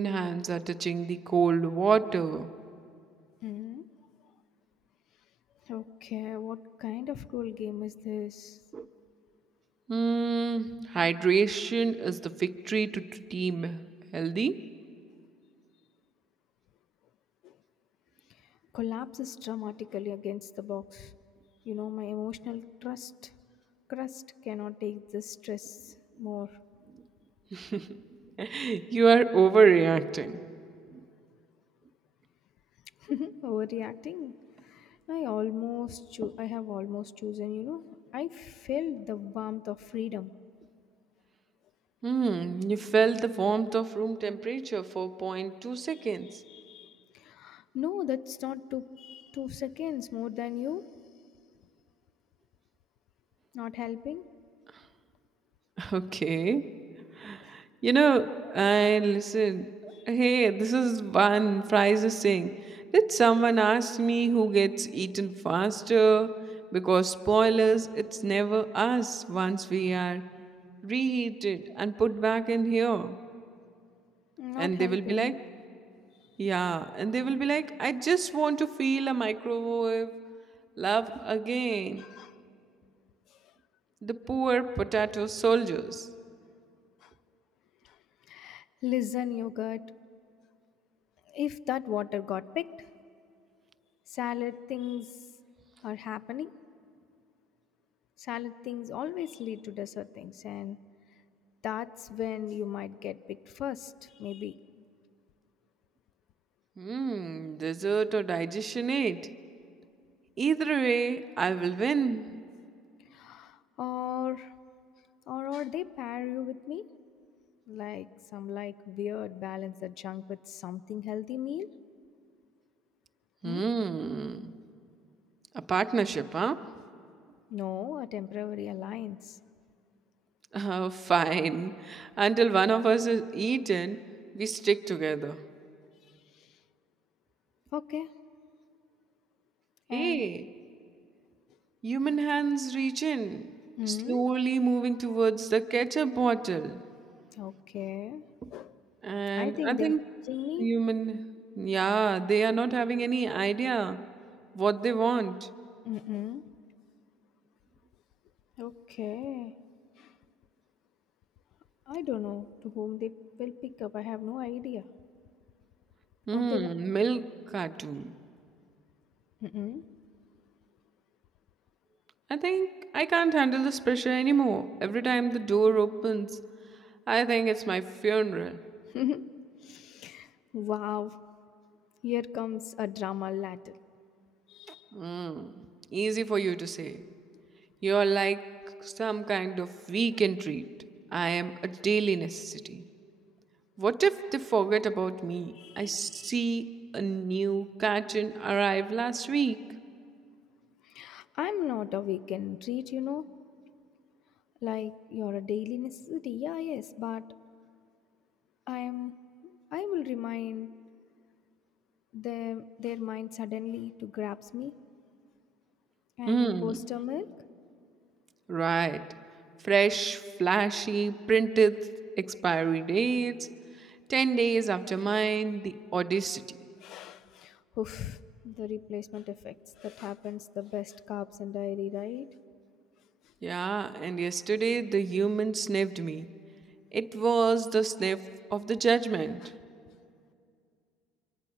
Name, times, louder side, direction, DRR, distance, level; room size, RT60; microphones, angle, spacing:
voice 1, 0.0-2.5 8.7-8.9 9.9-14.6 27.5-27.9 28.4-30.4 30.9-31.0 42.0-46.3 55.8-56.6 57.2-59.7 60.1-66.3 66.7-70.2 70.8-73.2 74.6-75.3 76.4-80.1 80.8-82.1 84.0-86.1 106.8-109.2 110.4-112.2 123.4-124.5 125.5-126.6 130.5-134.0 134.3-135.4 139.9-140.5 141.8-143.5 143.9-146.8 149.0-150.0 150.6-151.2 151.6-154.0 154.5-155.5 166.3-167.3 167.5-168.1 172.3-176.3 177.1-178.6 184.9-185.7 185.9-187.0 187.8-188.4 188.8-190.6 191.1-192.8 193.8-196.6 196.9-199.6 216.3-216.8 218.5-219.0 219.6-221.8 222.2-223.4 224.1-226.4 233.4-236.3 236.9-238.2 238.5-239.4, right 5 dB, 35° right, 11 dB, 0.9 m, -27 dB
voice 2, 3.4-3.8 5.7-8.6 17.4-17.5 18.7-21.1 21.7-23.3 23.9-26.5 33.0-34.3 34.6-40.3 45.9-46.1 46.5-50.8 53.5-54.2 57.4-57.5 59.9-60.1 74.4-75.4 81.7-82.3 87.0-87.1 87.8-88.0 88.3-89.8 91.3-92.7 94.1-95.1 95.8-96.5 98.2-100.8 101.6-104.8 113.1-114.5 115.3-116.8 117.7-118.1 118.3-121.7 123.4-123.7 127.5-129.4 137.7-138.1 139.9-140.3 143.8-144.2 144.8-145.2 147.4-148.2 148.5-148.7 149.1-149.9 150.3-150.7 155.8-156.4 158.6-159.5 160.0-160.1 161.9-163.1 163.4-164.8 166.3-166.7 169.4-169.8 178.9-179.2 179.6-181.2 182.0-183.7 184.5-184.9 195.6-196.4 200.9-203.2 204.6-207.2 208.7-209.1 209.4-210.7 212.1-214.7 216.2-217.3 226.8-228.2 228.4-232.3 238.0-238.1, left 11 dB, 60° left, 17 dB, 0.7 m, -36 dB
27.0 x 24.0 x 6.4 m, 2.4 s
hypercardioid pair, 80°, 0 cm